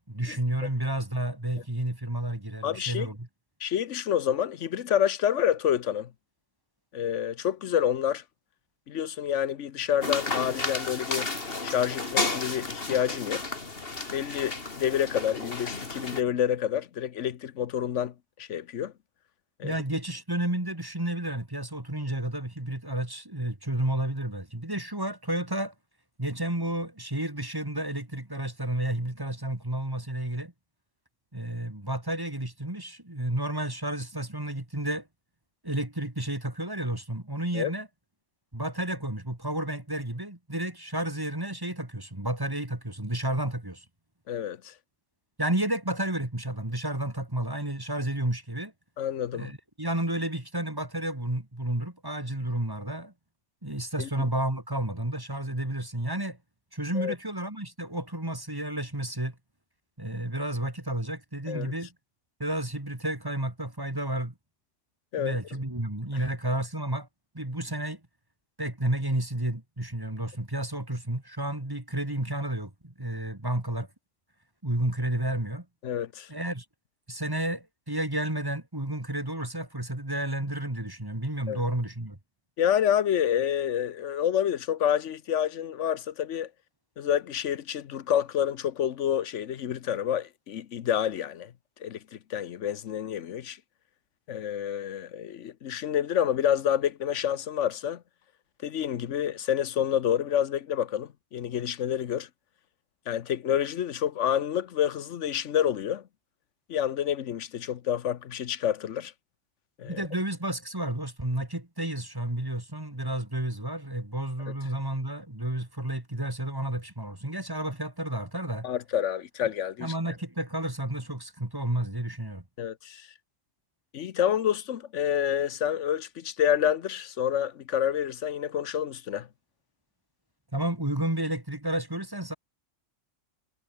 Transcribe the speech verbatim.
Düşünüyorum biraz da belki yeni firmalar girer, bir Abi şeyler şey olur. şeyi düşün o zaman. Hibrit araçlar var ya Toyota'nın. Ee, çok güzel onlar. Biliyorsun yani bir dışarıdan harici böyle bir şarj etmek gibi bir ihtiyacın yok. Belli devire kadar, bin beş yüz iki bin devirlere kadar direkt elektrik motorundan şey yapıyor. Ee, Ya geçiş döneminde düşünülebilir. Hani piyasa oturuncaya kadar bir hibrit araç e, çözüm olabilir belki. Bir de şu var. Toyota geçen bu şehir dışında elektrikli araçların veya hibrit araçların kullanılması ile ilgili e, batarya geliştirmiş. E, normal şarj istasyonuna gittiğinde elektrikli şeyi takıyorlar ya dostum. Onun evet. yerine batarya koymuş. Bu power bankler gibi direkt şarj yerine şeyi takıyorsun. Bataryayı takıyorsun. Dışarıdan takıyorsun. Evet. Yani yedek batarya üretmiş adam. Dışarıdan takmalı. Aynı şarj ediyormuş gibi. Ee, Anladım. Yanında öyle bir iki tane batarya bulun- bulundurup acil durumlarda e, istasyona bağımlı kalmadan da şarj edebilirsin. Yani çözüm Evet. üretiyorlar ama işte oturması, yerleşmesi e, biraz vakit alacak. Dediğin gibi Evet. biraz hibrite kaymakta fayda var. Evet. Belki bilmiyorum. Yine de kararsızım ama bir bu sene beklemek en iyisi diye düşünüyorum dostum. Piyasa otursun. Şu an bir kredi imkanı da yok. E, bankalar uygun kredi vermiyor. Evet. Eğer seneye gelmeden uygun kredi olursa fırsatı değerlendiririm diye düşünüyorum. Bilmiyorum Evet. doğru mu düşünüyorum? Yani abi e, olabilir. Çok acil ihtiyacın varsa tabii özellikle şehir içi dur kalkların çok olduğu şeyde hibrit araba i- ideal yani. Elektrikten yiyor, benzinden yemiyor hiç. E, düşünülebilir ama biraz daha bekleme şansın varsa dediğin gibi sene sonuna doğru biraz bekle bakalım. Yeni gelişmeleri gör. Yani teknolojide de çok anlık ve hızlı değişimler oluyor. Bir anda ne bileyim işte çok daha farklı bir şey çıkartırlar. Bir E, de döviz baskısı var dostum. Nakitteyiz şu an biliyorsun. Biraz döviz var. E, bozdurduğun evet. zaman da döviz fırlayıp giderse de ona da pişman olursun. Gerçi araba fiyatları da artar da. Artar abi. İthal geldiği için. Ama nakitte kalırsan da çok sıkıntı olmaz diye düşünüyorum. Evet. İyi tamam dostum. Ee, sen ölç biç değerlendir. Sonra bir karar verirsen yine konuşalım üstüne. Tamam, uygun bir elektrikli araç görürsen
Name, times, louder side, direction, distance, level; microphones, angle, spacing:
voice 1, 0.1-3.3 19.6-25.7 26.2-30.5 31.3-35.1 35.6-37.9 38.5-43.8 45.4-48.7 49.3-53.1 53.6-56.4 56.7-59.3 60.0-61.9 62.4-64.3 65.2-67.1 67.3-68.0 68.6-73.9 74.6-75.7 76.3-76.6 77.1-82.2 109.8-118.7 119.8-122.4 130.5-132.3, right 1 dB, 15° right, 2.4 m, -31 dB
voice 2, 2.6-3.1 3.6-6.1 6.9-8.2 8.9-11.3 11.6-13.5 14.1-18.9 19.6-19.7 37.5-37.7 44.3-44.7 49.0-49.5 54.0-54.1 56.9-57.1 61.5-61.7 65.1-65.4 75.8-76.3 81.5-81.6 82.6-86.5 87.0-91.5 91.8-93.6 94.3-98.0 98.6-102.3 103.1-106.0 106.7-109.1 109.8-110.1 118.6-119.9 122.6-123.1 123.9-129.3, left 10 dB, 70° left, 1.2 m, -28 dB
sound 1, 10.0-16.2, left 3 dB, 50° left, 2.8 m, -32 dB
omnidirectional pair, 1.3 m